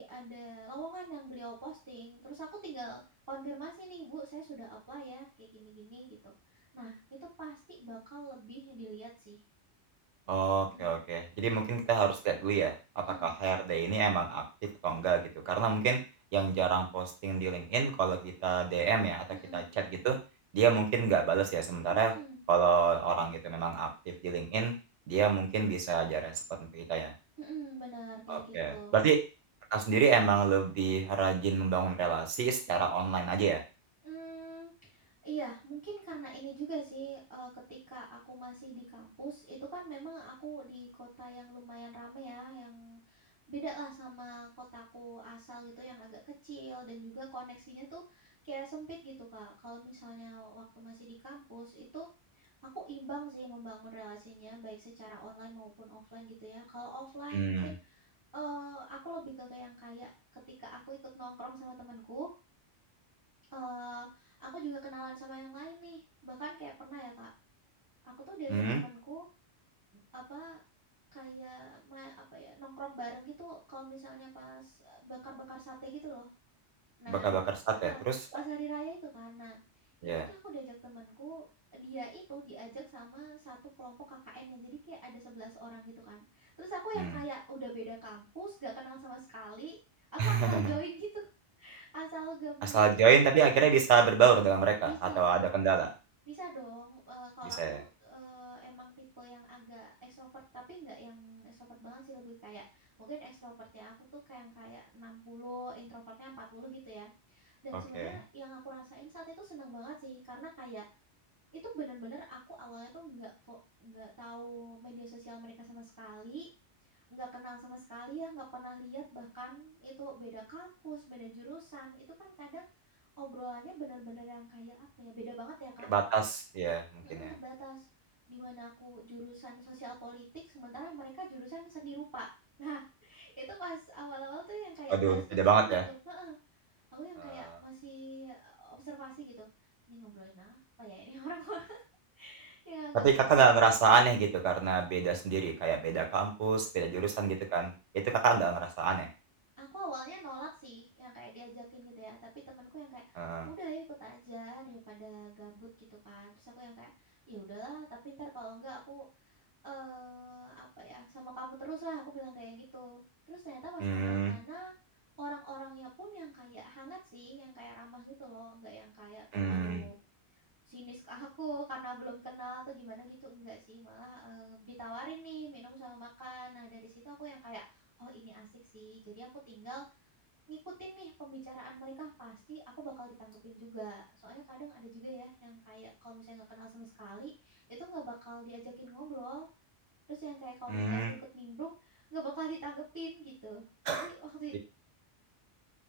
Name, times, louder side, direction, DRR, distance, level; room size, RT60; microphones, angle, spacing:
voice 1, 0.0-3.0 3.3-9.4 10.7-11.0 11.6-11.9 13.0-13.3 19.3-19.7 21.9-22.4 27.4-28.9 34.0-52.1 52.4-52.5 52.7-57.7 58.3-62.3 63.5-67.3 68.0-69.3 69.9-70.6 71.1-76.3 77.0-77.4 77.8-78.0 78.3-79.6 80.0-81.4 81.7-89.8 90.1-91.3 91.6-93.0 94.8-95.4 96.3-103.9 104.3-110.9 111.6-116.5 117.1-122.7 123.2-125.9 127.0-127.9 128.3-130.3 130.5-132.3 132.6-136.4 136.9-139.5 139.9-141.8 142.2-143.4 145.1-145.2 146.8-147.0 148.2-148.3 149.6-159.1 159.6-163.0 163.3-164.7 165.2-169.9 170.7-177.6 178.0-178.5 178.7-179.8 180.5-189.5 190.1-194.6, right 3 dB, 25° right, -3 dB, 0.5 m, -45 dB
voice 2, 10.3-14.4 14.8-16.0 16.3-19.2 19.5-20.2 20.5-22.1 22.5-24.7 25.1-26.3 26.7-27.1 28.3-29.2 29.7-33.6 57.3-57.7 68.5-68.8 77.1-77.4 77.7-78.2 80.0-80.3 87.0-87.1 90.2-90.6 92.6-95.9 97.6-97.8 107.9-108.1 125.9-127.3 134.9-135.8 137.2-137.5 142.9-149.1 153.2-153.5 163.8-164.4 169.3-169.9 190.7-191.1 193.9-194.1 194.5-194.6, right 6 dB, 85° right, 4 dB, 0.9 m, -28 dB
2.3 x 2.1 x 3.0 m, 0.31 s
omnidirectional pair, 1.2 m